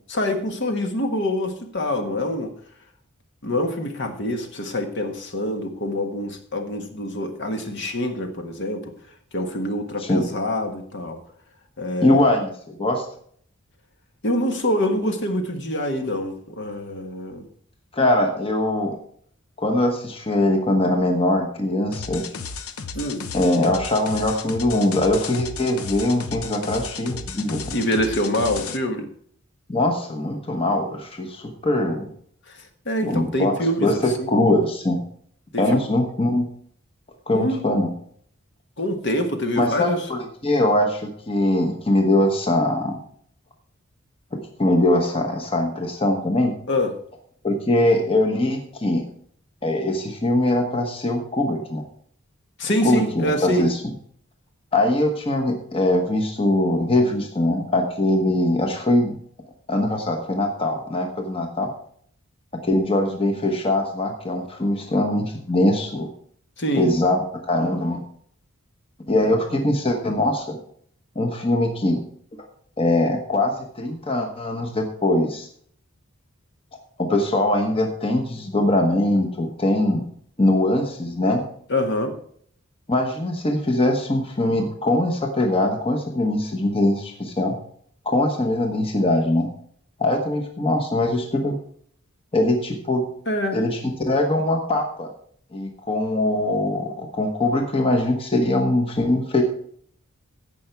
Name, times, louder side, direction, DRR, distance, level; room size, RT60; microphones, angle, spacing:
voice 1, 0.1-2.5 3.4-8.9 9.3-11.2 11.8-12.3 14.2-17.4 22.9-23.2 27.7-29.0 32.5-34.3 35.5-35.8 37.3-37.6 38.8-40.0 46.7-46.9 52.6-53.7 66.6-66.9 81.7-82.1 93.3-93.6, left 1 dB, 55° left, 5 dB, 1.5 m, -25 dB
voice 2, 12.0-13.0 17.9-19.0 19.6-22.3 23.3-27.7 29.7-32.1 33.0-33.5 33.8-35.0 35.6-36.4 37.3-37.9 39.6-43.0 44.3-46.5 47.4-49.0 49.6-51.8 52.8-53.8 54.7-59.1 59.7-61.7 62.5-66.1 66.7-68.0 69.1-70.6 71.1-72.0 72.8-75.5 77.0-80.0 80.4-81.4 82.9-87.5 88.0-89.5 90.0-91.6 92.3-93.0 93.5-93.8 94.1-95.1 95.5-99.4, left 1 dB, 25° left, 3 dB, 1.1 m, -22 dB
sound 1, 21.9-28.8, left 5 dB, 90° left, 0.9 m, -34 dB
16.0 x 5.8 x 4.6 m, 0.63 s
head